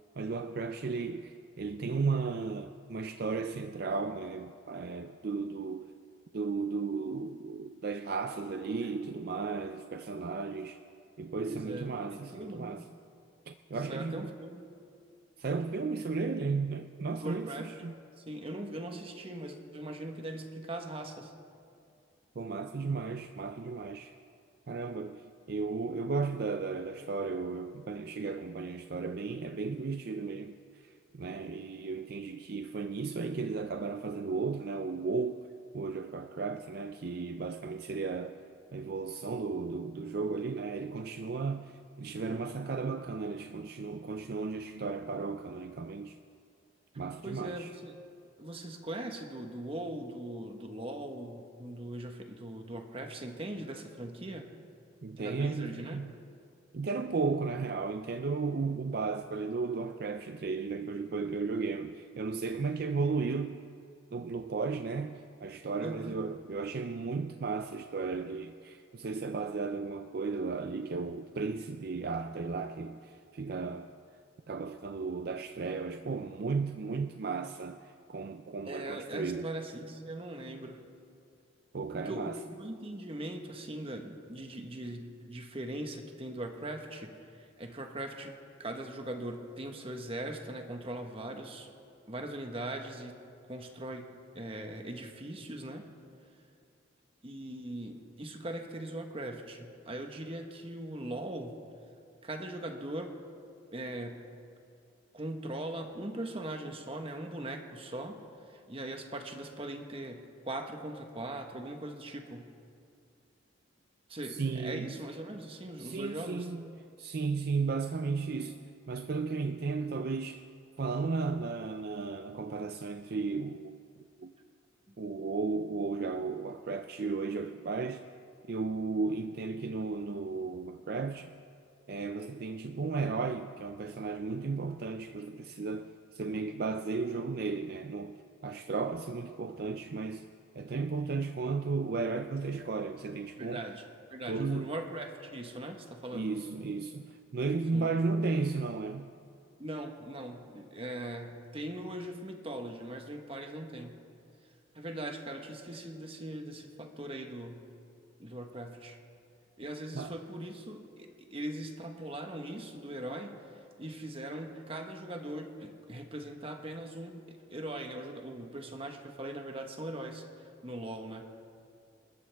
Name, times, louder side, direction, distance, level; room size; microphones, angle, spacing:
voice 1, 0.2-5.9 6.3-10.8 11.2-12.8 13.5-14.3 15.4-17.5 17.8-17.9 22.4-24.1 24.7-35.5 35.7-38.4 38.7-46.2 47.0-47.7 55.0-56.1 56.7-63.6 64.1-73.9 74.5-79.5 81.7-82.4 114.3-114.9 115.8-116.7 117.0-118.6 118.9-120.4 120.8-123.8 124.2-124.3 125.0-128.1 128.5-131.3 131.9-138.2 138.4-140.2 140.6-143.6 144.3-144.7 146.1-149.1 159.9-160.1, right 4 dB, 55° right, 0.4 m, -34 dB
voice 2, 11.5-12.8 13.9-14.6 17.2-17.7 18.2-21.3 47.2-48.0 48.4-54.5 55.2-56.0 65.8-66.2 78.6-80.8 81.9-91.7 92.1-93.2 93.5-95.9 97.2-101.6 102.2-103.1 103.7-104.3 105.1-112.5 114.1-116.5 143.4-143.8 144.1-146.4 147.7-147.9 149.6-154.0 154.7-157.7 158.2-159.0 159.6-171.2, right 1 dB, 30° right, 1.2 m, -40 dB
27.5 x 14.0 x 3.5 m
head